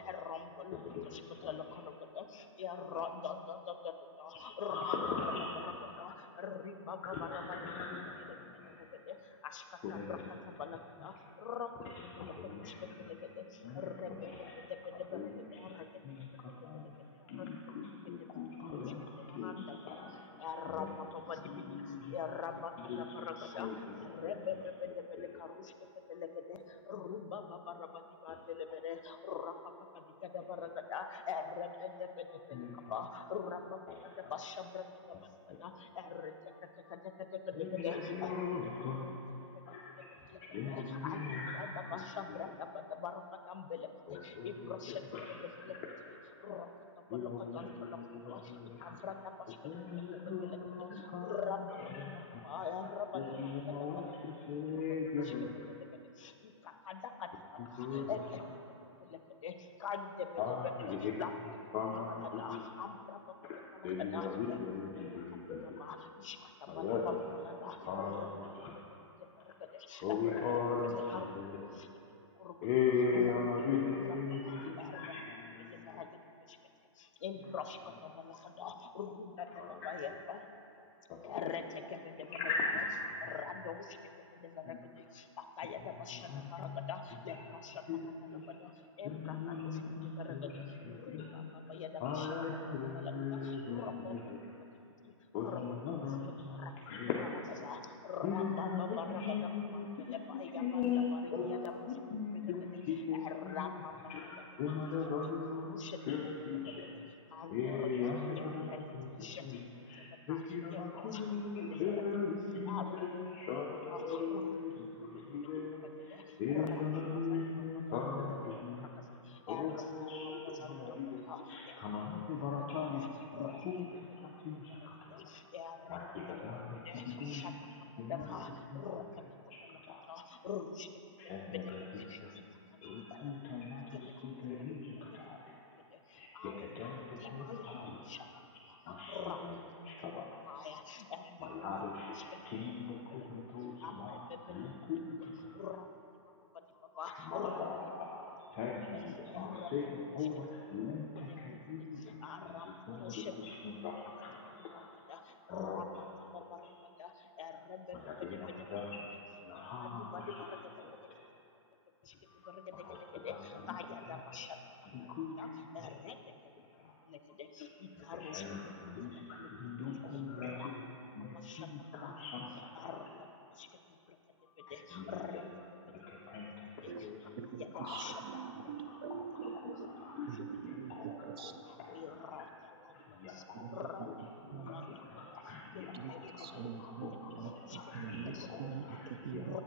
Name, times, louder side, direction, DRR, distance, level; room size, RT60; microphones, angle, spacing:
voice 1, 0.0-0.8 1.0-7.6 8.3-8.4 8.7-10.2 10.5-11.7 12.0-12.3 12.6-14.3 14.7-15.9 17.2-17.5 19.3-19.7 20.4-25.7 26.1-35.3 35.6-38.4 40.3-45.7 46.4-46.7 47.0-48.6 48.8-49.6 49.9-50.6 50.9-51.8 52.4-53.2 53.9-54.1 54.7-54.8 56.2-58.4 59.0-60.4 60.8-61.3 62.1-63.2 63.7-64.6 65.0-65.2 65.8-67.1 67.4-68.3 69.4-70.4 70.9-71.3 71.7-71.9 72.4-72.6 73.1-73.4 74.0-74.1 74.4-75.1 75.6-76.1 76.5-76.6 77.0-80.4 81.2-81.6 81.9-82.5 83.3-87.8 88.2-88.7 89.0-89.4 89.6-90.6 90.9-91.4 91.7-92.4 92.9-94.1 95.0-95.6 96.0-96.2 96.5-96.7 97.6-99.2 100.0-101.2 101.5-101.6 103.1-103.9 105.2-105.3 105.6-106.0 107.3-108.1 108.3-108.8 109.1-109.6 110.1-110.4 110.7-111.2 112.7-113.0 113.9-114.6 116.1-116.8 118.7-118.8 119.3-119.9 120.2-120.8 121.3-121.8 122.9-123.1 123.3-123.7 125.1-126.0 126.8-127.5 127.8-129.0 129.6-129.8 130.1-130.9 131.2-132.4 133.9-134.1 134.5-134.6 135.0-135.2 135.9-136.8 137.2-137.7 138.0-138.4 138.7-138.8 139.1-139.4 140.5-141.4 142.2-142.3 143.2-143.3 143.8-144.6 145.5-145.9 146.5-146.6 146.9-148.0 149.3-149.8 151.2-151.6 152.2-153.4 154.1-156.1 156.3-156.7 157.0-158.3 159.5-160.7 161.0-161.1 162.0-164.6 165.4-165.5 165.7-166.2 166.8-168.9 169.3-169.5 170.4-170.7 171.4-171.7 171.9-172.1 172.7-173.1 173.5-174.2 174.4-175.7 176.8-177.1 177.5-178.2 179.7-179.9 181.9-183.4 183.7-184.1 184.6-184.9 185.7-186.5 187.6-187.8 188.1-188.5 188.8-188.9 189.4-189.6, left 7 dB, 75° left, 8 dB, 0.6 m, -45 dB
voice 2, 0.7-1.8 2.9-3.0 4.4-5.8 7.0-8.9 9.8-10.2 11.0-11.1 11.8-13.3 13.6-14.7 15.1-15.7 16.0-17.0 17.3-20.9 21.4-22.2 22.5-24.6 25.2-25.4 28.3-28.4 32.5-32.8 33.9-34.3 37.5-39.2 39.7-42.4 44.1-45.4 45.7-45.8 47.1-49.0 49.6-52.5 53.1-55.7 57.6-58.3 60.4-61.3 61.7-62.7 63.4-63.6 63.8-65.9 66.7-67.2 67.6-68.8 69.6-69.8 70.0-71.8 72.6-76.1 79.5-79.8 81.1-81.4 82.3-82.9 83.2-83.3 84.6-84.8 85.8-86.9 87.9-88.5 89.0-94.4 95.3-97.5 98.2-107.1 107.5-119.0 119.5-125.3 125.9-127.7 128.0-128.3 128.7-129.0 129.5-130.0 131.2-132.3 132.8-135.6 136.1-138.3 138.9-140.4 141.4-145.7 147.1-154.9 155.5-156.0 156.6-156.7 157.9-159.1 159.4-160.5 160.8-160.9 162.7-164.2 164.8-165.9 166.7-166.9 167.6-167.7 167.9-170.9 171.1-173.0 174.7-175.3 175.9-177.3 177.7-178.2 178.9-181.1 181.4-182.4 182.9-183.7 184.0-184.1 184.5-189.6, left 6 dB, 30° left, -2 dB, 0.5 m, -40 dB
voice 3, 177.4-181.6 183.5-183.9 184.2-184.9 185.9-189.6, right 7 dB, 50° right, 9 dB, 0.4 m, -44 dB
7.9 x 6.7 x 3.0 m, 2.8 s
hypercardioid pair, 140°, 16 cm